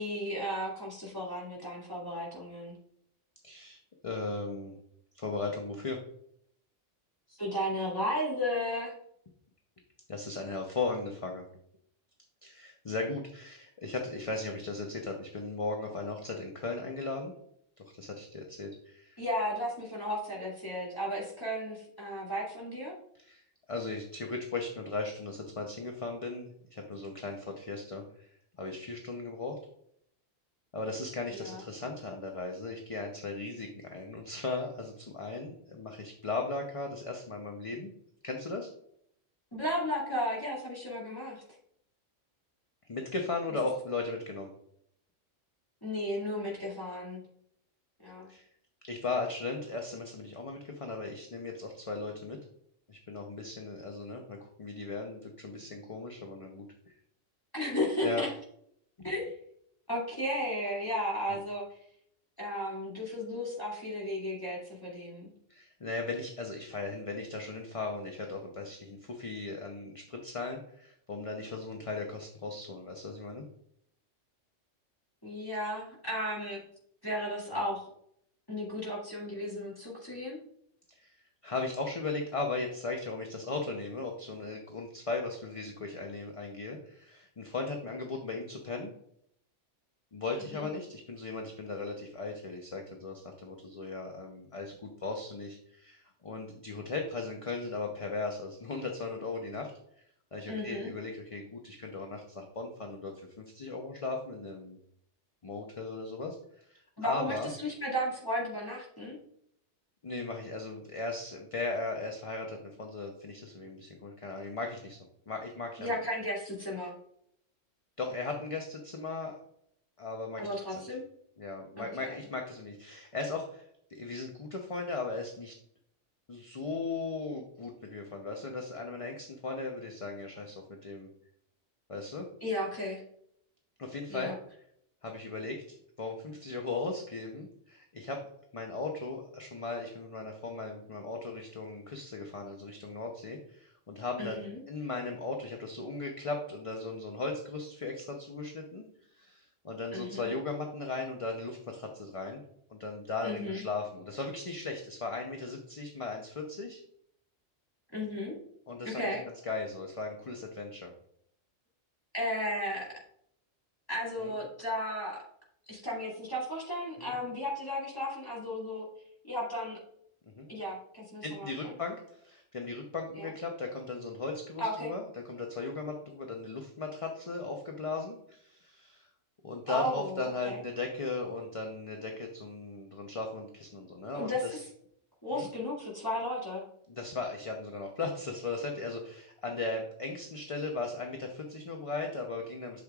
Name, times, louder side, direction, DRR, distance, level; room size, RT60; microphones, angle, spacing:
voice 1, 0.0-2.8 7.4-8.9 19.2-22.9 31.3-31.6 39.5-41.4 45.8-47.2 48.0-48.3 57.5-58.3 59.0-59.3 59.9-61.6 62.4-65.3 75.2-76.6 77.0-77.9 78.5-80.4 90.5-90.7 100.5-100.9 107.0-109.2 115.8-116.9 120.4-121.0 121.8-122.2 132.4-133.0 134.1-134.3 144.2-144.6 149.9-150.3 153.2-153.6 157.9-158.4 158.8-159.2 162.1-162.9 163.9-165.2 165.7-168.8 169.2-169.8 170.5-171.7 173.2-173.3 174.6-174.9 179.7-180.6 184.1-184.5 185.2-186.6, left 1 dB, 20° left, -5 dB, 2.1 m, -34 dB
voice 2, 3.4-3.8 4.0-4.8 5.1-6.0 10.1-11.4 12.4-17.3 17.8-19.2 23.2-28.3 28.6-29.6 30.7-37.9 38.2-38.7 42.9-44.5 48.3-48.4 48.8-52.4 52.9-56.9 58.0-58.2 59.0-59.1 61.3-61.4 65.5-73.5 80.9-81.1 81.4-88.9 90.1-99.7 100.3-104.8 105.4-107.5 110.0-115.0 115.3-115.9 118.0-119.4 120.0-120.9 121.4-125.6 126.3-131.1 131.9-132.3 133.8-134.4 135.0-138.3 138.5-148.8 149.1-152.4 152.7-156.8 158.7-159.1 159.4-160.9 164.2-164.3 167.0-167.1 170.4-170.5 171.2-179.1 179.4-184.6 185.3-185.5 186.9-192.8, left 3 dB, 35° left, 2 dB, 0.7 m, -37 dB
8.4 x 6.4 x 2.4 m, 0.69 s
omnidirectional pair, 1.3 m